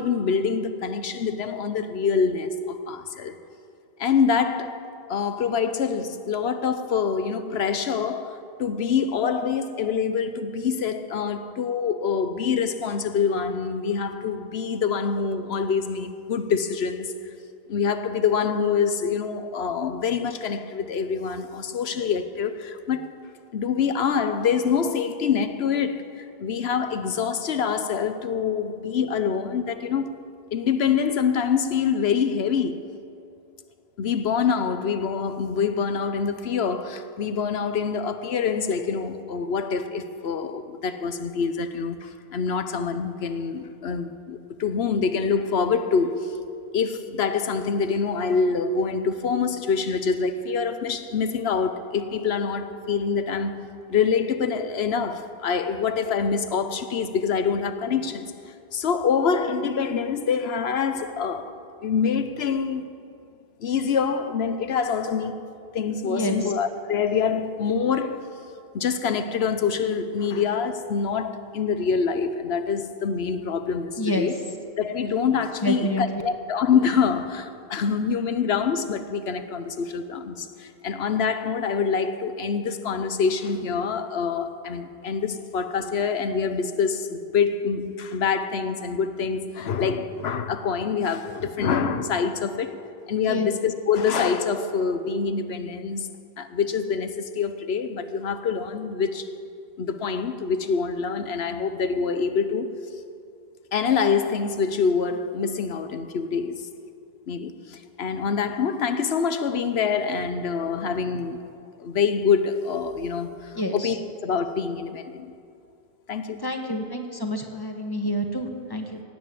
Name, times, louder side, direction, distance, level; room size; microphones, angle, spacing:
voice 1, 0.0-3.3 4.0-4.8 5.1-17.1 17.7-23.1 23.5-30.1 30.5-32.8 34.0-46.3 46.7-58.3 58.7-62.9 63.6-65.4 65.7-68.3 68.7-74.3 74.8-92.8 93.1-96.1 96.4-99.3 99.8-102.7 103.7-106.6 107.3-111.4 111.8-114.0 114.2-115.3 116.1-116.4, left 6 dB, 85° left, 1.1 m, -25 dB
voice 2, 66.0-66.5 74.0-74.3 75.6-76.1 93.3-93.5 113.5-114.0 116.4-119.0, equal, 20° left, 1.3 m, -28 dB
17.5 x 9.0 x 7.6 m
omnidirectional pair, 1.0 m